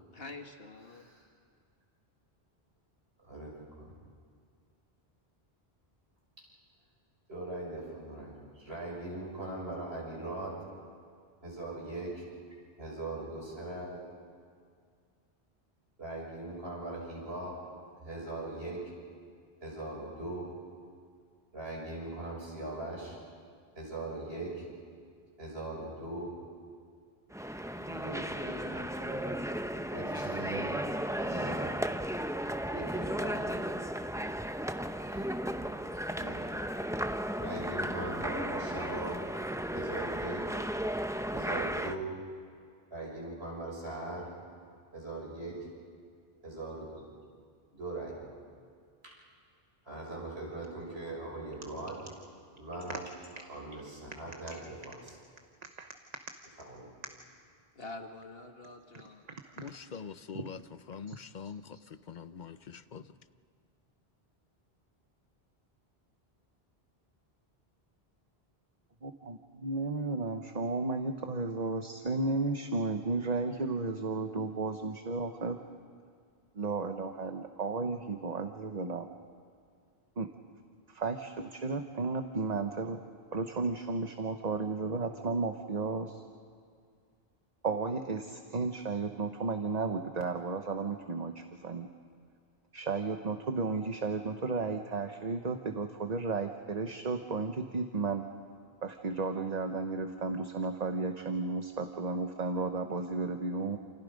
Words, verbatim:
拍手。あれとか。تو رای دفاع دارم. رای گیری میکنم برای علیراد هزار و یک هزار و دو سنه. رای گیری میکنم برای هیوا هزار و یک هزار و دو. رای گیری میکنم سیاوش هزار و یک هزار و دو. رای گیری میکنم برای سحر هزار و یک هزار و دو رای. عرضم به خدمتتون که آقای راد و خانم سحر در دفاع است. درباره راد جان مشتاق صحبت کن. فقط مشتاق میخواد فکر کنم مایکش بازه. نمیدونم شما مگه تا هزار و سه نمیشونید این رأی که رو هزار و دو باز میشه آخر لا اله الا آقای هیوا عزیز دلم فکر چرا اینقدر بی‌منطق؟ حالا چون ایشون به شما تارگت زده حتما مافیاست. آقای اس ان شاید نوتو مگه نبوده درباره الان میتونی مایک بزنی. شاید نوتو به اون یکی شاید نوتو رأی تأخیری داد به گادفادر رأی فرش داد با اینکه دید من وقتی رادو گردن گرفتم دو سه نفر ریاکشن مثبت دادن گفتن راد بازی بره بیرون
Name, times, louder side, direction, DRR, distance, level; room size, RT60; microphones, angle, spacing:
voice 1, 0.1-1.0 57.8-59.2, left 2 dB, 70° left, 3 dB, 2.1 m, -46 dB
voice 2, 0.9-1.2 3.2-3.5 3.8-3.9 7.3-10.5 11.4-12.3 12.8-14.0 16.0-17.6 18.0-18.8 19.6-20.4 21.5-23.2 23.7-24.7 25.4-26.3 27.7-29.4 29.9-30.7 31.2-31.7 32.7-33.6 35.1-35.2 36.2-36.6 37.4-39.2 39.7-40.4 41.3-42.1 42.9-44.3 44.9-45.6 46.4-47.0 47.7-48.1 49.0-49.2 49.8-52.0 52.5-53.0 53.5-55.2 56.7-56.9, right 2 dB, 85° right, -3 dB, 6.8 m, -40 dB
sound 1, 27.3-42.0, equal, 5° right, 0.6 m, -35 dB
voice 3, 58.9-59.8 60.3-60.4 61.1-61.2 61.4-61.5 69.0-75.6 76.6-79.1 80.2-80.3 80.9-83.0 83.3-86.2 87.6-91.9 92.7-98.2 98.8-103.8, right 3 dB, 45° right, 6 dB, 1.1 m, -34 dB
voice 4, 59.6-60.6 60.9-61.8 62.1-63.0, left 6 dB, 50° left, 12 dB, 0.9 m, -44 dB
29.0 x 28.5 x 5.2 m, 2.1 s
omnidirectional pair, 1.0 m